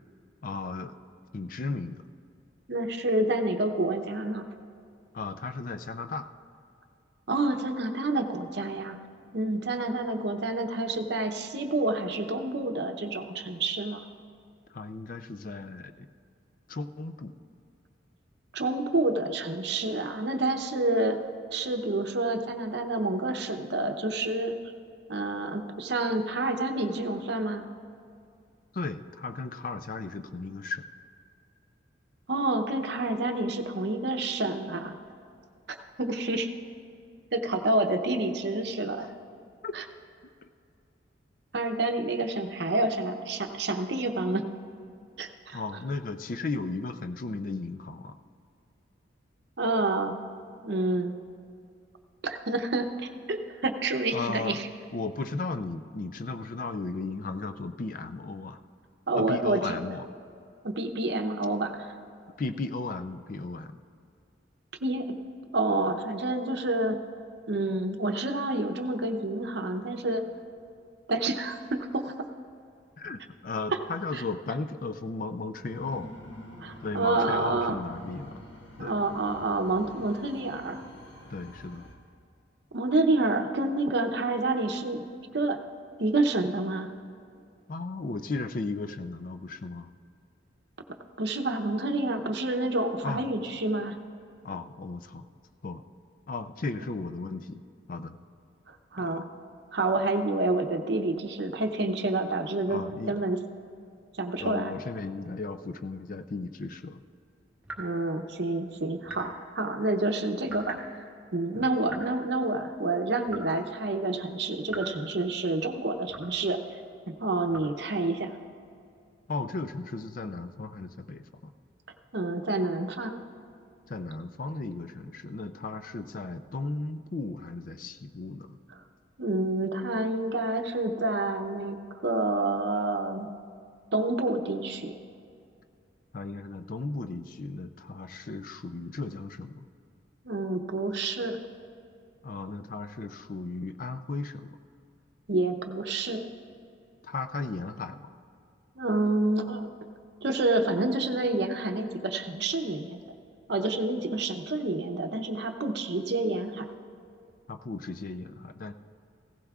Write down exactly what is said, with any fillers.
呃，挺知名的。那是在哪个国家呢？呃，它是在加拿大。哦，加拿大的国家呀。嗯，加拿大的国家，那它是在西部还是东部的这种城市呢？它应该是在中部。中部的城市啊，那它是是比如说加拿大的某个省的，就是呃，像卡尔加里这种算吗？对，它跟卡尔加里是同一个省。哦，跟卡尔加里是同一个省啊，这考到我的地理知识了。卡尔加里那个省还有啥啥啥地方呢？哦，那个其实有一个很著名的银行啊。呃，嗯，注意的，呃，我不知道你你知道不知道有一个银行叫做 B M O 啊，呃，呃 我我 B O M 啊听 B B M O 吧。，B B O M B O M。P 哦，反正就是，嗯，我知道有这么个银行，但是，但是，呃，它叫做 Bank of Mon Montreal。对呃，Montreal 是哪里呢？哦对哦哦，蒙特蒙特利尔，对，是的。蒙特利尔跟那个卡尔加里是一个一个省的吗？啊，我记得是一个省，难道不是吗？不是吧？蒙特利尔不是那种法语啊区吗？啊，我操，错了。啊，这个是我的问题。好的。好，好，我还以为我的地理知识太欠缺了，导致啊，一根本想不出呃，我这来。边应该要补充一下地理知识了。嗯，行行，好好，那就是这个吧。嗯，那我那那我我让你来猜一个城市，这个城市是中国的城市，然后你猜一下。哦，这个城市是在南方还是在北方？嗯，在南方。在南方的一个城市，那它是在东部还是在西部呢？嗯，它应该是在那个东部地区。它应该是在东部地区，那它是属于浙江省吗？嗯，不是，啊，那它是属于安徽省吗？也不是。它它沿海吗？嗯，就是反正就是在沿海那几个城市里面的，呃，就是那几个省份里面的，但是它不直接沿海。它不直接沿海，但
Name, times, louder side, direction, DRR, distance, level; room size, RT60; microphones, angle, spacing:
voice 1, 0.4-1.0 1.3-2.0 5.1-6.3 14.7-16.1 16.7-17.3 28.7-30.8 39.0-39.1 39.6-39.8 45.5-48.2 54.1-54.6 54.9-58.6 59.1-60.0 62.4-63.8 73.0-76.1 76.8-78.4 78.8-78.9 81.3-81.9 87.7-89.9 93.0-93.3 94.4-95.3 95.6-95.8 96.3-97.6 97.9-98.2 99.0-99.2 102.7-103.2 104.4-107.0 111.5-111.7 119.3-121.5 123.9-128.6 136.1-139.7 142.2-144.6 147.0-148.2 157.5-158.7, left 3 dB, 45° left, 10 dB, 0.4 m, -35 dB
voice 2, 2.7-4.4 7.3-9.0 9.3-14.0 18.5-21.2 21.5-24.6 25.1-27.7 32.3-34.9 36.0-36.5 37.3-39.1 39.7-39.8 41.5-44.4 45.2-45.6 49.6-50.1 50.6-51.1 52.2-54.7 59.1-59.8 60.6-62.0 64.8-65.0 65.5-67.0 67.5-70.2 71.1-72.0 74.1-74.2 76.6-77.8 78.8-80.8 82.7-85.1 85.3-85.6 86.0-86.9 91.2-94.0 98.7-99.2 99.7-102.8 103.1-103.4 104.2-104.7 107.8-110.8 111.3-116.6 117.1-118.4 122.1-123.2 129.2-131.8 132.0-133.3 133.9-134.9 140.2-141.4 145.3-146.3 148.8-149.7 150.2-153.0 153.5-156.7, right 2 dB, 60° right, 6 dB, 0.7 m, -28 dB
sound 1, 75.7-82.0, left 1 dB, 70° left, 1.6 m, -47 dB
sound 2, 107.6-107.8 109.0-109.4 110.5-110.9 111.9-112.1 113.3-113.6 114.7-115.0 116.1-116.5 117.5-117.7, right 2 dB, 5° right, 1.5 m, -41 dB
16.0 x 15.0 x 2.4 m, 2.4 s
head